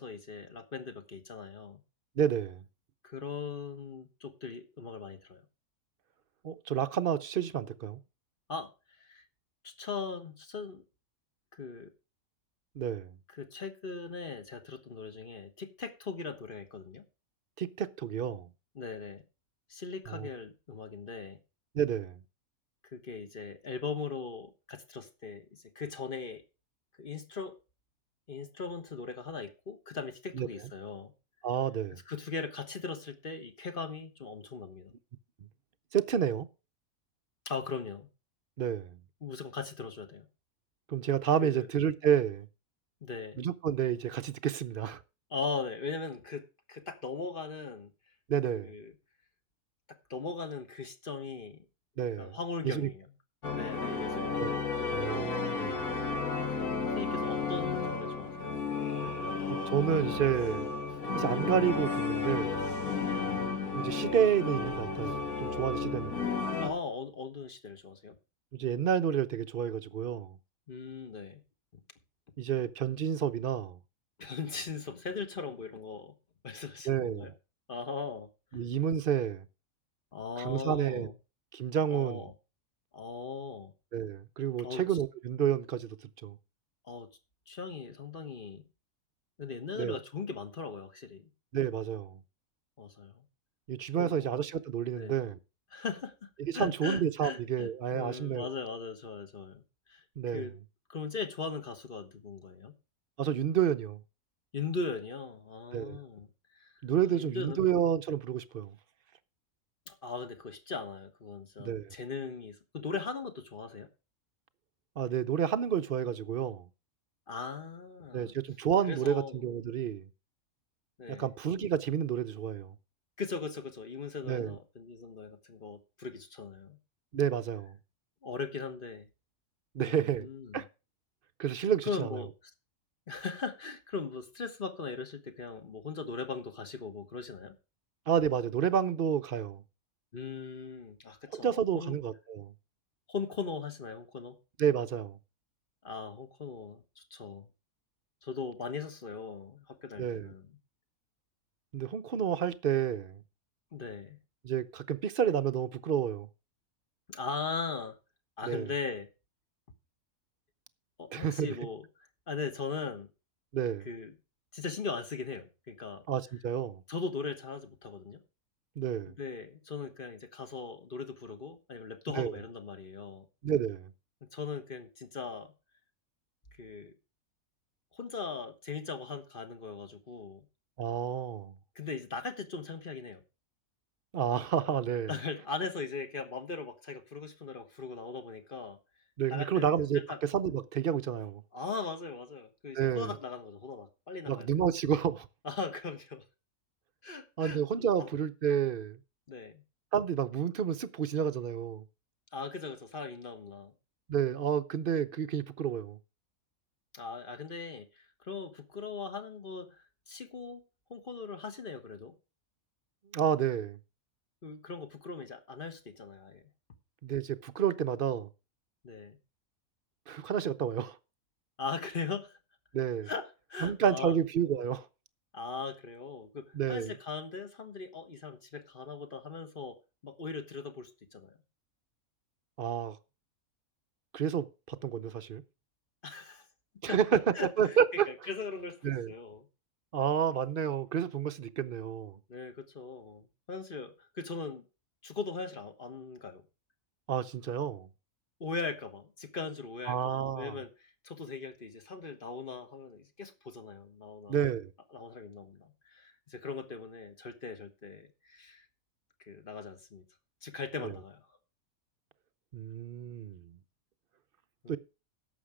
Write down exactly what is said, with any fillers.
또 이제 락 밴드 몇 개 있잖아요. 네네. 그런 쪽들이 음악을 많이 들어요. 어 저 락 하나 추천해 주시면 안 될까요? 아 추천 추천 그 네. 그 최근에 제가 들었던 노래 중에 틱택톡이라는 노래가 있거든요. 틱택톡이요? 네네. 어. 실리카겔 음악인데 네네. 그게 이제 앨범으로 같이 들었을 때 이제 그전에 그 인스트루 인스트루먼트 노래가 하나 있고 그다음에 틱택톡이 네네. 있어요. 아 네. 그래서 그 두 개를 같이 들었을 때 이 쾌감이 좀 엄청납니다. 세트네요. 아 그럼요. 네. 무조건 같이 들어 줘야 돼요. 그럼 제가 다음에 이제 그 들을 때 네. 무조건 네 이제 같이 듣겠습니다. 아 네. 왜냐면 그 그 딱 넘어가는 네네. 그 딱 넘어가는 그 시점이 약간 네. 예술이 황홀경이에요. 네네. 네. 예술입니다. 어. 선생님께서 어떤 장르 좋아하세요? 음 저는 이제 사실 안 가리고 듣는데 이제 시대는 있는 것 같아요, 좀 좋아하는 시대는. 아 어 어느 시대를 좋아하세요? 이제 옛날 노래를 되게 좋아해 가지고요. 음 네. 이제 변진섭이나 변진섭 새들처럼 뭐 이런 거 말씀하시는 네. 건가요? 아하. 뭐 이문세, 강산에, 아. 김장훈 어. 어. 네. 그리고 뭐 어우 최근 치 오면 윤도현까지도 듣죠. 어 취 취향이 상당히 근데 옛날 네. 노래가 좋은 게 많더라고요 확실히. 네 맞아요. 맞아요. 이 주변에서 이제 그 아저씨 같다 네. 놀리는데 이게 참 좋은데 참 이게 아 예 음 아쉽네요. 맞아요, 맞아요. 좋아요, 좋아요. 그 네. 그럼 제일 좋아하는 가수가 누군 거예요? 아 저 윤도현이요. 윤도현이요? 네. 아. 아 노래도 좀 윤도현 윤도현처럼 부르고 싶어요. 아 근데 그거 쉽지 않아요. 그건 진짜 네. 재능이 있어 그 노래하는 것도 좋아하세요? 아 네. 노래하는 걸 좋아해 가지고요. 네. 아. 제가 좀 좋아하는 노래 같은 그래서 경우들이 약간 네. 부르기가 재밌는 노래도 좋아해요. 그쵸, 그쵸, 그쵸. 이문세 네. 노래나 변진섭 노래 같은 거 부르기 좋잖아요. 네 맞아요. 어렵긴 한데 네. 음. 그래서 실력이 좋진 그럼 않아요. 뭐 그럼 뭐 스트레스 받거나 이러실 때 그냥 뭐 혼자 노래방도 가시고 뭐 그러시나요? 아 네 맞아요. 노래방도 가요. 음. 아 그쵸. 혼자서도 가는 혼 것 같아요. 혼코노 하시나요, 혼코노? 네 맞아요. 아 혼코노 좋죠. 저도 많이 했었어요, 학교 다닐 네. 때는. 근데 혼코노 할 때 네. 이제 가끔 삑사리 나면 너무 부끄러워요. 아. 아 네. 근데 어 혹시 네. 뭐 아 네 저는 네. 그 진짜 신경 안 쓰긴 해요. 그러니까 아 진짜요? 저도 노래를 잘하지 못하거든요. 네. 근데 저는 그냥 이제 가서 노래도 부르고 아니면 랩도 네. 하고 막 이런단 말이에요. 네네. 저는 그냥 진짜 그 혼자 재밌자고 한 가는 거여 가지고 아. 근데 이제 나갈 때 좀 창피하긴 해요. 아 네. 안에서 이제 그냥 맘대로 막 자기가 부르고 싶은 노래 막 부르고 나오다 보니까 네 근데 나갈 그러고 때 이제 나가면 이제 밖에 살짝 사람들이 막 대기하고 있잖아요. 아 맞아요, 맞아요. 그 이제 네. 후다닥 나가는 거죠, 후다닥. 빨리 막 눈 나가야죠. 마주치고 아 그럼요. 아 근데 혼자 아 부를 때 네. 사람들이 막 문틈으로 쓱 보고 지나가잖아요. 아 그죠, 그죠. 사람 있나 없나. 네. 아 근데 그게 괜히 부끄러워요. 아 아 근데 그런 부끄러워하는 거 치고 홈코노를 하시네요 그래도. 아 네. 그 그런 거 부끄러우면 이제 안 할 수도 있잖아요 아예. 근데 이제 부끄러울 때마다 네. 화장실 갔다 와요. 아 그래요? 네. 잠깐 아. 자리를 비우고 와요. 아 그래요? 그 화장실 네. 가는데 사람들이 '어 이 사람 집에 가나 보다.' 하면서 막 오히려 들여다볼 수도 있잖아요. 아. 그래서 봤던 건데 사실. 그러니까 그래서 그런 걸 수도 네. 있어요. 아 맞네요. 그래서 본 걸 수도 있겠네요. 네 그쵸. 화장실 그 저는 죽어도 화장실 안 안 가요. 아 진짜요? 오해할까 봐. 집 가는 줄 오해할까 봐. 아. 왜냐면 저도 대기할 때 이제 사람들 나오나 하면은 이제 계속 보잖아요. 나오나 네. 아 나온 사람 있나 없나. 이제 그런 것 때문에 절대, 절대 그 나가지 않습니다. 집 갈 때만 네. 나가요. 음. 또 음.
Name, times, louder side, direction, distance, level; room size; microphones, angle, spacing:
voice 1, 0.0-1.8 3.0-5.4 8.5-8.7 9.0-9.2 9.6-10.8 11.5-11.9 13.3-17.0 18.7-19.2 19.7-21.4 22.9-26.4 27.0-27.5 28.3-31.1 32.1-34.9 37.4-38.1 39.2-40.3 41.4-41.7 43.0-43.4 45.3-47.9 48.5-48.9 49.9-51.6 52.2-53.1 53.5-54.4 56.1-56.2 56.5-58.6 58.9-59.4 63.0-63.5 65.0-65.2 66.6-68.2 70.7-71.4 74.2-76.1 76.4-77.3 77.7-78.6 80.1-81.1 81.9-82.3 82.9-83.7 84.6-84.8 86.9-87.1 87.5-88.6 89.4-91.3 92.8-93.2 94.0-94.3 95.0-95.2 95.7-99.6 99.9-100.0 100.3-100.5 100.9-102.7 104.5-106.3 106.5-106.7 107.1-107.6 109.9-113.9 117.3-118.3 118.8-119.4 121.0-121.3 123.2-126.8 128.2-129.1 129.8-130.7 131.9-132.3 133.1-137.6 140.1-142.0 143.1-144.4 145.8-147.5 148.2-150.6 153.7-154.2 157.1-158.0 158.4-159.1 161.0-161.9 162.3-163.1 163.8-164.1 164.5-166.0 166.9-168.2 169.1-173.3 174.2-175.5 176.5-176.9 177.9-180.4 181.7-183.2 185.1-188.8 189.3-190.2 191.5-194.5 195.4-196.2 197.0-197.6 198.0-198.1 199.3-199.6 202.3-203.7 206.9-210.6 210.9-212.2 214.4-216.4 218.8-219.2 221.6-222.4 223.1-224.2 225.3-229.8 230.0-231.4 236.0-236.5 236.9-237.8 238.1-239.5 242.3-244.7 245.0-246.4 248.4-254.4 254.9-258.6 259.2-260.0 260.4-261.2 264.6-264.8, left 4 dB, 40° left, 1.4 m, -39 dB
voice 2, 2.2-2.6 6.4-8.0 12.8-13.2 17.6-18.5 20.1-20.3 21.7-22.2 30.3-30.5 31.4-32.0 35.9-36.5 38.6-39.0 40.9-42.5 43.4-45.0 48.3-48.7 52.0-52.4 52.6-52.9 54.4-54.6 54.9-55.9 59.5-60.7 61.1-62.6 63.7-65.1 65.4-66.2 68.5-70.4 72.4-73.8 76.9-77.3 78.5-79.5 80.4-81.1 81.5-82.3 83.9-86.0 86.2-86.4 89.8-90.0 91.5-92.2 93.7-95.4 96.4-98.5 100.2-100.5 103.2-104.0 105.7-106.0 106.8-108.8 111.6-111.9 115.0-116.6 118.1-120.1 121.1-122.7 124.2-124.6 127.1-127.8 129.7-130.3 130.5-130.6 131.4-132.2 138.1-139.6 141.3-142.5 144.6-145.2 150.0-150.3 151.7-153.2 154.4-156.3 158.5-158.7 161.1-161.5 163.5-163.9 166.1-166.8 168.8-169.1 172.2-172.4 173.4-173.9 180.8-181.5 184.1-185.1 189.2-191.4 192.7-193.1 194.3-195.3 197.4-199.0 199.9-201.8 204.1-206.0 213.1-213.8 217.0-218.3 220.1-221.0 222.7-223.1 223.6-224.9 226.5-226.9 232.6-233.0 234.1-235.4 236.8-238.1 238.8-239.1 239.9-242.2 247.1-247.9 249.9-250.6 254.3-254.7 262.5-263.6 264.7-264.8, right 9 dB, 50° right, 0.7 m, -30 dB
sound 1, 53.4-66.7, left 4 dB, 85° left, 2.3 m, -33 dB
11.5 x 7.2 x 4.9 m
omnidirectional pair, 1.5 m